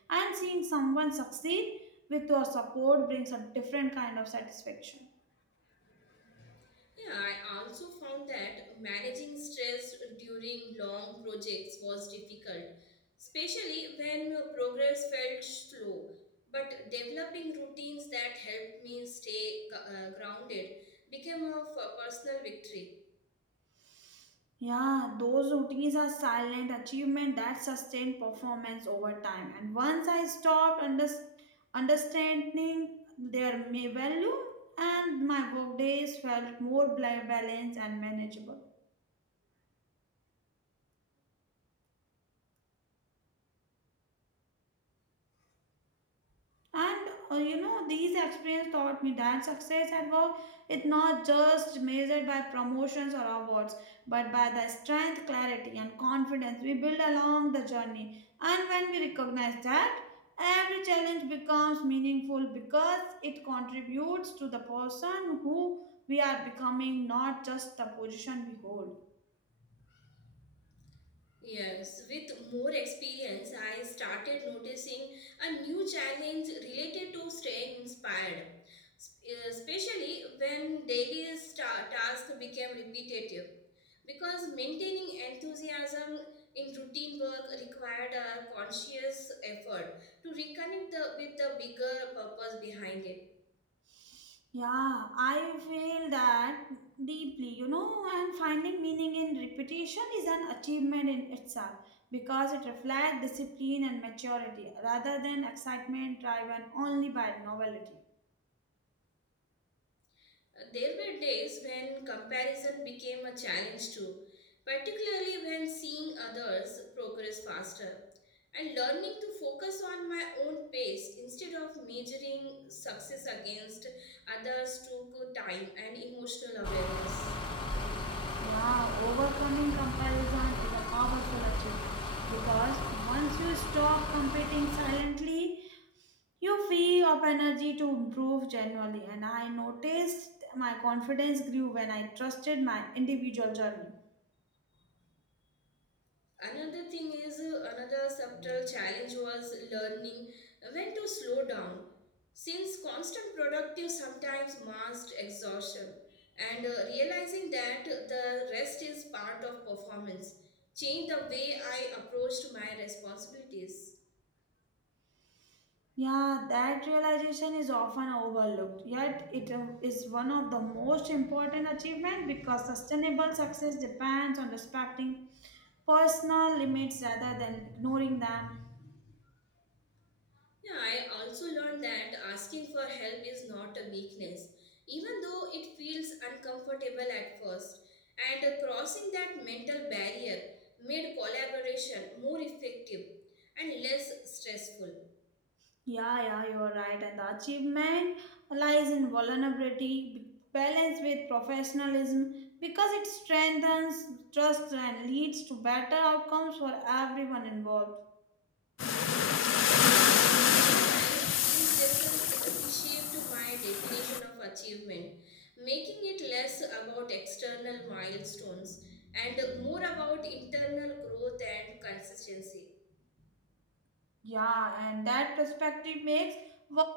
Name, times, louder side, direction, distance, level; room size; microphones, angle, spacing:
voice 1, 0.1-1.8 2.1-4.9 24.1-24.2 24.6-31.2 31.7-38.6 46.7-58.1 58.4-60.1 60.4-65.8 66.1-68.9 94.1-101.8 102.1-107.8 128.4-135.8 136.4-143.9 166.0-175.6 175.9-178.6 195.9-200.2 200.5-208.0 211.1-211.3 224.2-226.8, right 3 dB, 70° right, 0.9 m, -32 dB
voice 2, 5.9-6.6 7.0-12.7 13.3-16.1 16.5-22.9 71.4-83.5 84.0-86.3 86.5-93.2 110.2-118.0 118.5-127.3 146.4-151.9 152.4-160.3 160.8-163.8 172.2-172.3 177.3-177.5 178.6-179.0 180.6-190.5 190.8-193.1 193.6-195.0 210.5-222.7, left 1 dB, 55° left, 1.5 m, -38 dB
sound 1, 126.6-135.0, left 2 dB, 25° left, 0.9 m, -35 dB
sound 2, 208.8-214.2, left 9 dB, 85° left, 0.5 m, -27 dB
11.5 x 5.5 x 5.0 m
head